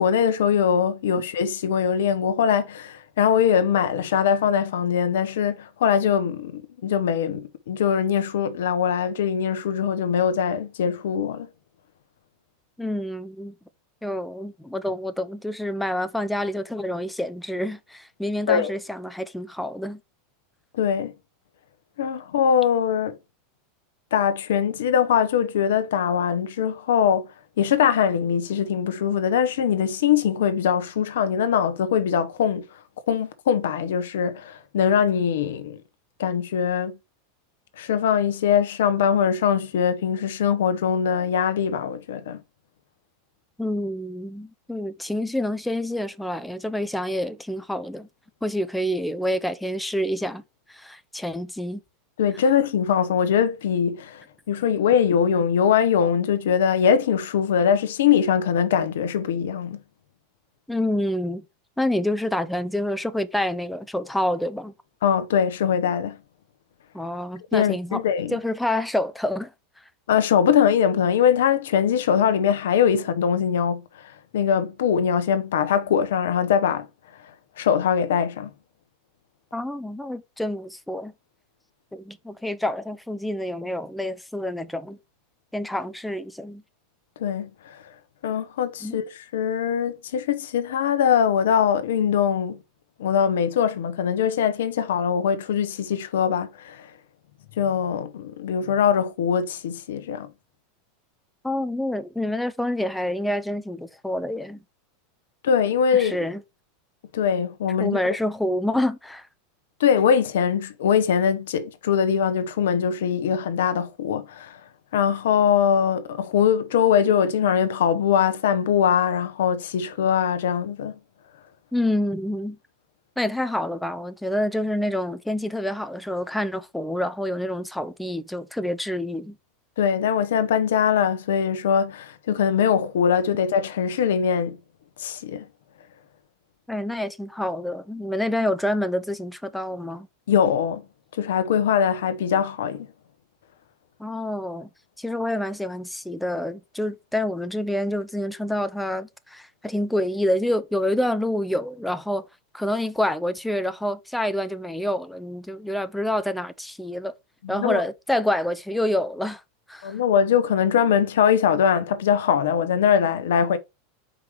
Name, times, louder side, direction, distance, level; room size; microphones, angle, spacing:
voice 1, 0.0-11.5 18.5-18.7 20.7-21.1 22.0-23.1 24.1-27.3 27.6-32.6 33.1-35.8 36.2-36.9 37.8-42.4 52.2-59.8 65.0-66.2 67.5-68.4 70.1-73.8 74.3-76.9 77.6-78.5 87.2-87.8 88.2-92.6 93.0-96.9 97.6-100.3 105.4-106.1 107.1-108.0 109.8-114.6 114.9-120.9 129.8-134.6 135.0-135.4 140.3-140.8 141.1-142.9 157.4-157.8 159.8-163.6, left 8 dB, 70° left, 0.9 m, -22 dB
voice 2, 12.8-13.5 14.0-20.0 43.6-48.1 48.4-50.4 50.7-51.8 60.7-61.4 61.8-64.7 66.9-68.0 68.3-69.5 79.5-81.1 81.9-85.0 85.5-86.6 88.8-89.0 101.4-104.6 105.9-106.4 107.8-109.3 121.7-122.6 123.2-129.4 136.7-140.1 144.0-144.7 145.0-152.2 152.5-157.1 157.5-159.4 159.7-160.0, left 1 dB, 5° left, 0.7 m, -27 dB
5.0 x 4.7 x 4.6 m
hypercardioid pair, 90°, 0 cm